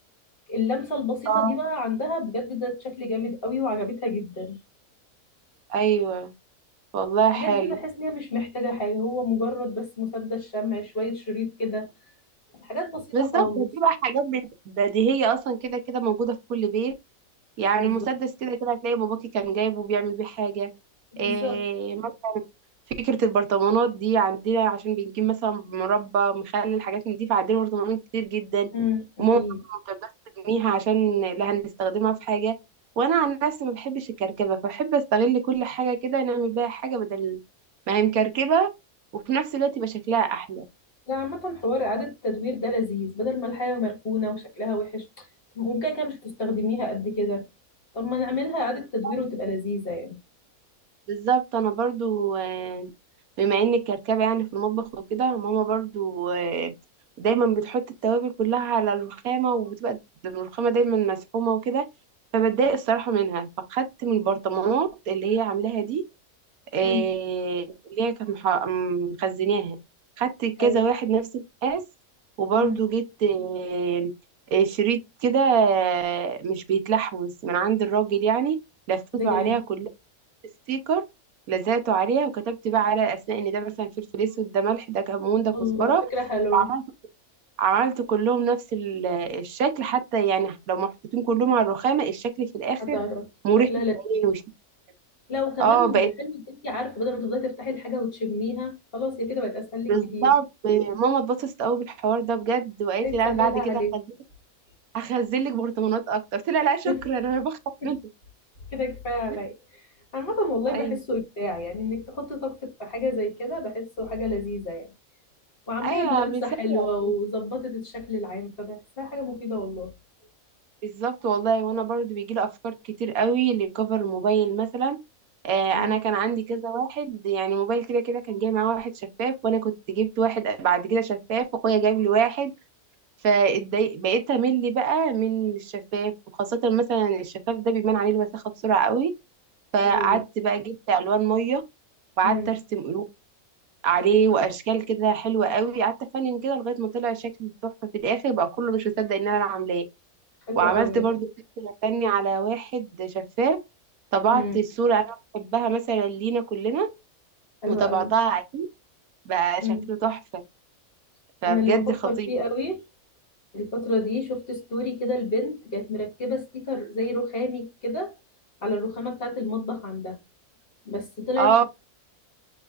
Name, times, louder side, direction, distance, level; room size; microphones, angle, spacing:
voice 1, 0.5-4.6 7.3-11.9 12.6-13.7 17.8-18.0 21.1-21.6 28.7-29.6 41.1-45.3 45.5-47.5 47.9-50.2 66.8-67.1 70.6-70.9 72.5-72.8 79.1-79.6 85.5-86.7 92.8-93.3 93.6-93.9 95.3-100.3 103.0-103.9 106.8-107.0 107.8-107.9 108.7-109.5 110.1-114.9 115.7-119.9 125.7-125.9 139.8-140.2 142.2-142.5 150.5-151.1 154.3-154.6 157.6-158.1 159.6-159.9 161.5-162.8 163.5-168.1 168.6-170.2 170.8-171.6, left 2 dB, 40° left, 1.6 m, -29 dB
voice 2, 5.7-6.3 6.9-7.8 13.1-16.9 17.6-20.7 21.2-22.5 23.0-28.7 29.2-29.4 29.7-30.0 30.4-32.6 33.0-37.4 37.9-38.7 39.3-40.6 49.0-49.1 51.1-52.9 53.4-56.7 57.2-60.0 60.2-61.9 62.3-66.0 66.7-69.8 70.2-71.8 72.4-74.1 74.5-78.6 78.9-79.9 80.7-81.0 81.5-86.0 86.5-86.8 87.6-93.0 93.4-94.4 95.6-96.1 99.9-104.0 104.9-107.6 107.8-108.0 110.7-111.0 115.8-116.4 116.7-117.1 120.8-122.7 123.0-125.0 125.4-128.9 129.2-132.5 133.2-136.1 136.4-139.1 139.7-141.6 142.2-143.0 143.8-147.7 148.0-149.9 150.6-151.3 151.6-153.6 154.1-156.9 157.7-158.7 159.3-160.4 161.4-162.3 171.4-171.6, right 6 dB, 80° right, 1.3 m, -24 dB
7.0 x 3.2 x 2.4 m
omnidirectional pair, 1.5 m